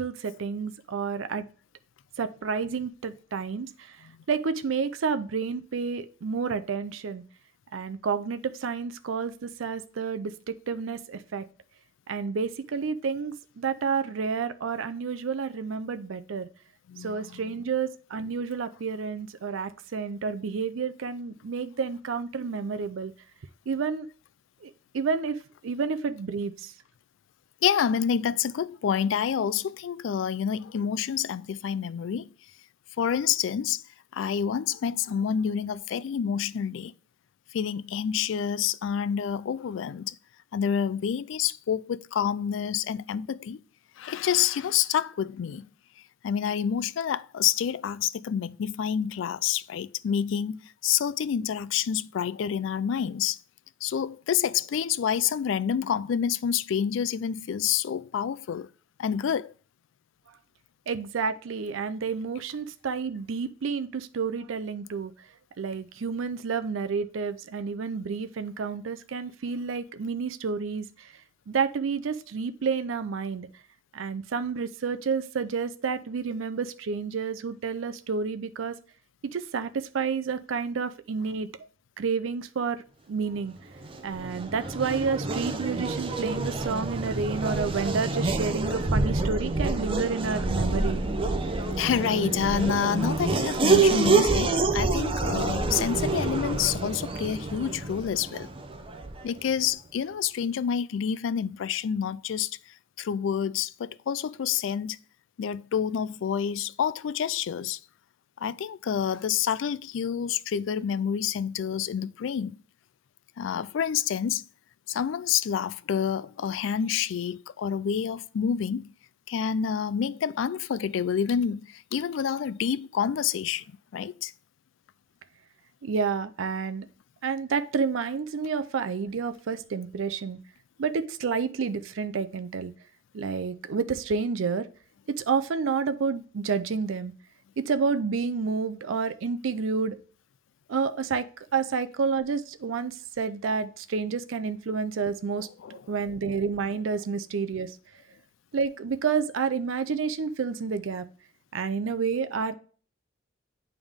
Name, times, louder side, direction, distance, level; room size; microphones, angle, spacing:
voice 1, 0.0-1.5 2.2-3.9 4.3-7.2 7.7-11.4 12.1-16.5 17.0-23.1 23.7-24.1 24.6-25.4 25.6-26.7 60.9-65.1 65.6-71.1 71.5-73.5 73.9-78.7 79.2-81.5 82.0-82.8 83.1-83.5 84.0-91.0 125.8-126.9 127.2-130.4 130.8-132.7 133.1-134.7 135.2-137.1 137.7-140.0 140.7-141.3 141.5-145.5 145.9-147.8 148.5-151.0 151.5-152.5, right 5 dB, 80° right, 0.5 m, -30 dB
voice 2, 16.9-17.7 27.6-32.3 33.0-33.8 34.1-36.9 37.5-40.2 40.5-43.6 44.0-45.7 46.2-53.4 53.8-58.7 59.0-59.5 91.8-98.5 99.2-102.6 103.0-105.0 105.4-107.8 108.4-112.6 113.4-114.4 114.9-118.9 119.3-123.6 123.9-124.3 145.6-145.8, left 8 dB, 75° left, 0.3 m, -28 dB
Race car auto racing / Accelerating revving vroom, 83.8-99.4, right 3 dB, 25° right, 0.6 m, -27 dB
9.0 x 3.5 x 3.5 m
head